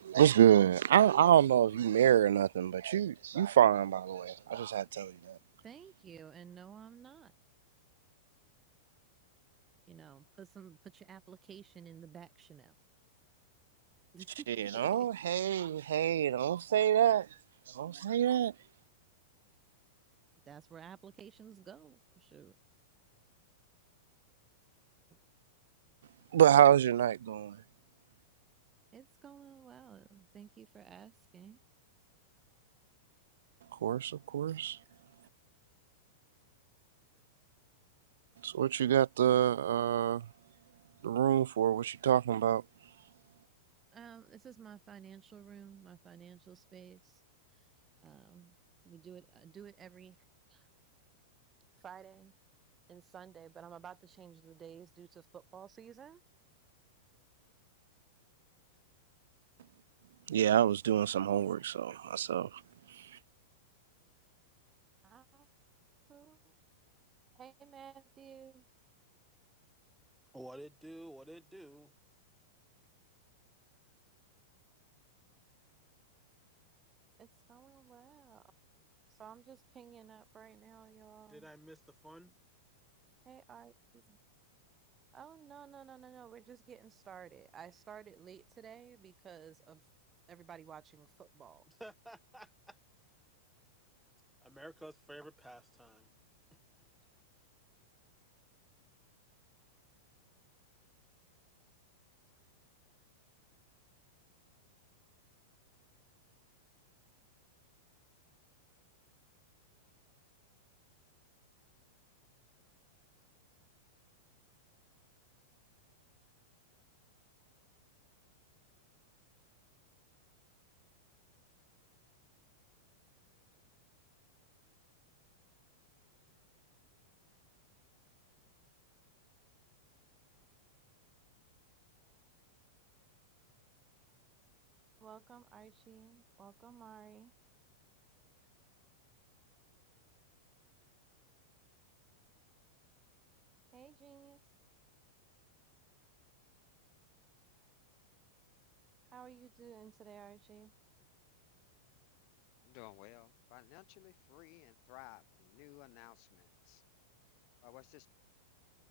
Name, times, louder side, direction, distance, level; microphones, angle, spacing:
voice 1, 0.0-5.4 14.6-17.3 17.7-18.5 26.3-27.6 33.8-34.8 38.4-40.3 41.0-42.6 60.3-62.5 63.0-63.1, right 10 dB, 85° right, 0.3 m, -27 dB
voice 2, 5.6-7.3 9.9-12.7 14.1-15.1 20.5-22.5 28.9-31.6 43.9-47.2 47.5-47.6 48.0-48.5 48.8-50.2 50.5-50.6 51.8-52.3 52.9-56.2 65.0-65.5 66.1-66.5 67.3-68.6 77.2-78.4 79.1-81.5 83.2-84.2 85.1-89.8 90.3-91.6 135.0-137.3 143.7-144.4 149.1-150.7, right 8 dB, 20° right, 6.5 m, -54 dB
voice 3, 70.3-71.9 81.3-82.3 91.7-92.8 94.4-96.1, right 1 dB, ahead, 4.7 m, -52 dB
voice 4, 152.7-156.8 157.6-158.1, left 36 dB, 45° left, 7.6 m, -56 dB
supercardioid pair, 140°, 0 cm